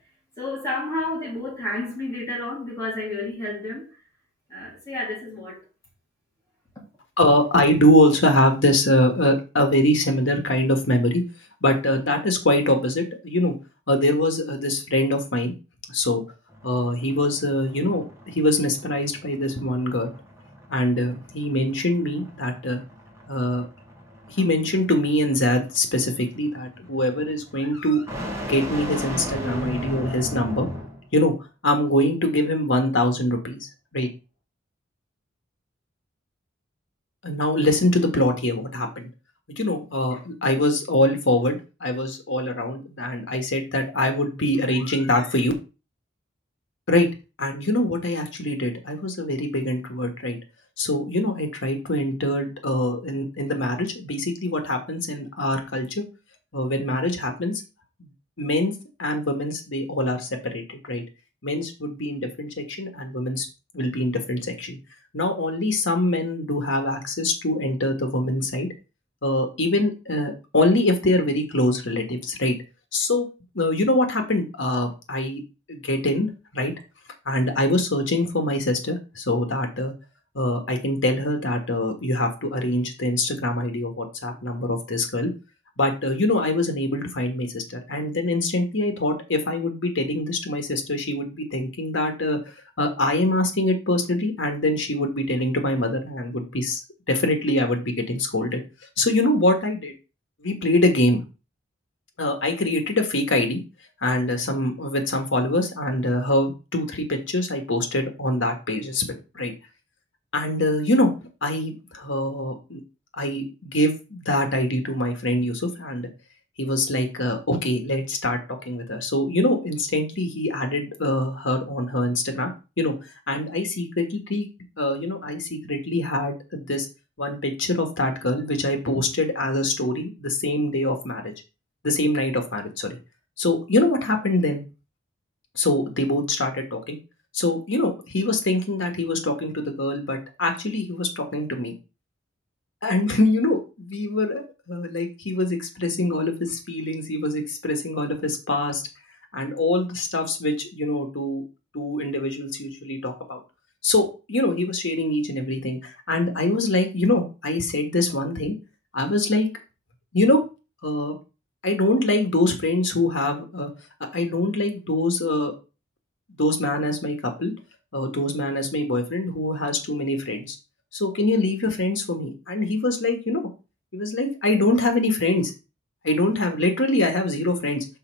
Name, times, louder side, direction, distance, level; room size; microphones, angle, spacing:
voice 1, 0.4-3.9 4.5-5.6 6.7-6.8, left 2 dB, 15° left, 2.8 m, -30 dB
voice 2, 7.2-11.2 11.6-13.5 13.9-15.5 15.9-16.2 16.6-20.1 20.7-22.8 23.3-23.7 24.3-28.0 28.4-30.7 31.1-31.3 31.6-33.7 33.9-34.1 37.2-39.1 39.6-45.5 46.9-47.1 47.4-50.4 50.8-56.0 56.5-57.5 58.0-58.1 58.4-58.7 59.0-61.0 61.4-63.5 63.7-64.8 65.1-68.7 69.2-72.5 72.9-75.4 75.7-76.3 76.5-76.7 77.2-79.9 80.3-85.3 85.8-92.4 92.8-96.8 97.1-98.6 99.0-99.9 100.4-101.2 102.2-103.6 104.0-109.5 110.3-111.1 111.4-112.8 113.2-116.1 116.6-118.4 118.6-122.5 122.8-122.9 123.3-124.5 124.8-126.9 127.2-131.2 131.8-133.0 133.4-134.6 135.5-137.0 137.3-141.7 142.8-148.8 149.3-151.4 151.7-153.4 153.8-158.5 158.9-159.5 160.1-160.4 160.8-161.2 161.6-163.7 164.1-165.5 166.4-167.5 167.9-170.5 170.9-173.5 173.9-175.5 176.0-177.8, left 1 dB, 75° left, 1.6 m, -24 dB
sound 1, 16.5-31.1, equal, 15° right, 1.8 m, -36 dB
5.6 x 4.5 x 5.3 m
head